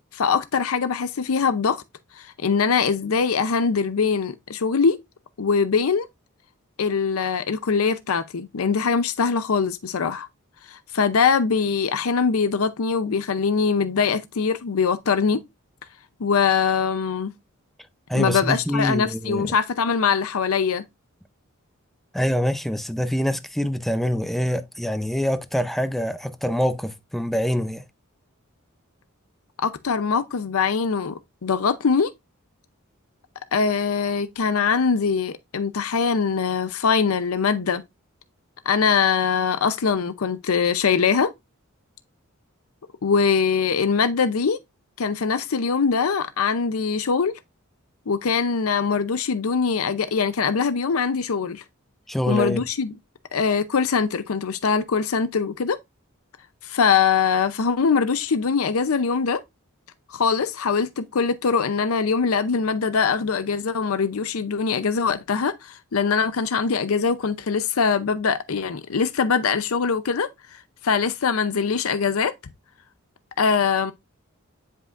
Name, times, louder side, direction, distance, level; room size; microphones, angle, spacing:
voice 1, 0.1-1.8 2.1-5.0 5.4-6.1 6.8-10.3 10.7-15.4 16.2-17.3 18.1-20.8 29.6-32.1 33.5-37.8 38.7-41.3 43.0-44.6 45.0-47.3 48.1-51.6 52.3-52.9 53.3-55.8 56.6-59.4 60.1-72.3 73.4-73.9, left 5 dB, 80° left, 0.6 m, -22 dB
voice 2, 18.1-19.5 22.1-27.8 52.1-52.7, equal, ahead, 0.5 m, -25 dB
9.9 x 5.5 x 2.5 m
head